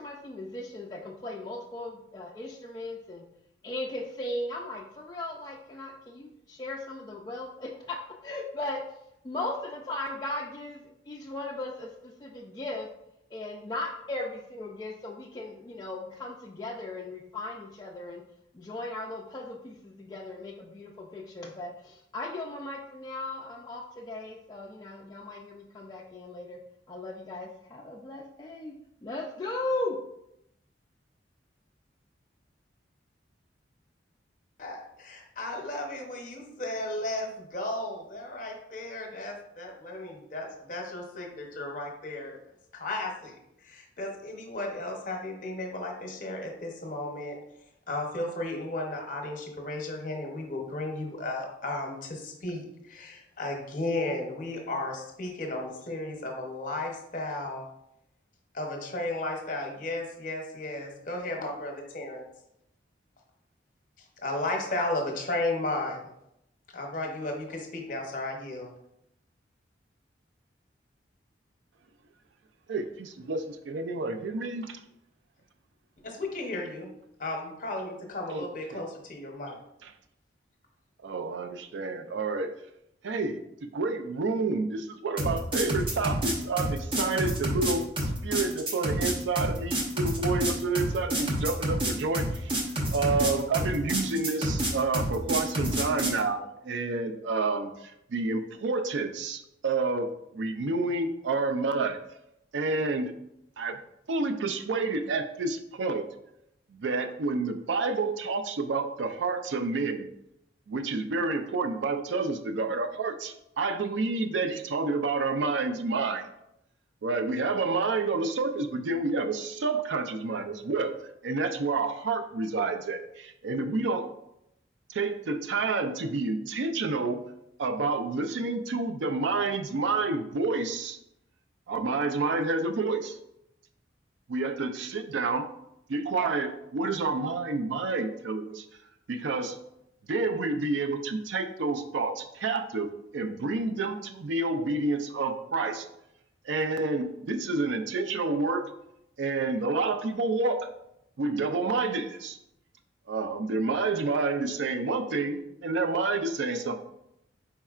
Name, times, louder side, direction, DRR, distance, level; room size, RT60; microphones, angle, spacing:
voice 1, 0.0-3.3 3.6-8.8 9.2-12.9 13.3-18.2 18.5-26.6 26.9-28.7 29.0-30.0, left 2 dB, 20° left, -3 dB, 0.3 m, -37 dB
voice 2, 34.6-42.4 42.7-43.3 43.6-47.4 47.9-57.7 58.5-62.3 64.2-66.1 66.7-68.7 76.0-76.9 77.2-79.6, left 2 dB, 45° left, 1 dB, 0.8 m, -34 dB
voice 3, 72.7-74.8 78.3-78.5 78.7-78.9 79.8-79.9 81.0-82.5 83.0-92.5 92.9-102.0 102.5-103.1 103.6-103.8 104.1-106.1 106.7-110.1 110.7-116.3 117.0-121.0 121.2-124.1 124.9-127.2 127.6-131.0 131.7-133.2 134.3-135.5 135.9-138.7 139.1-139.6 140.1-145.9 146.5-148.7 149.2-150.7 151.2-152.4 153.1-156.8, right 3 dB, 80° right, 8 dB, 0.4 m, -29 dB
sound 1, 85.2-96.2, right 1 dB, 30° right, 0.6 m, -28 dB
4.5 x 4.3 x 2.4 m, 0.80 s
head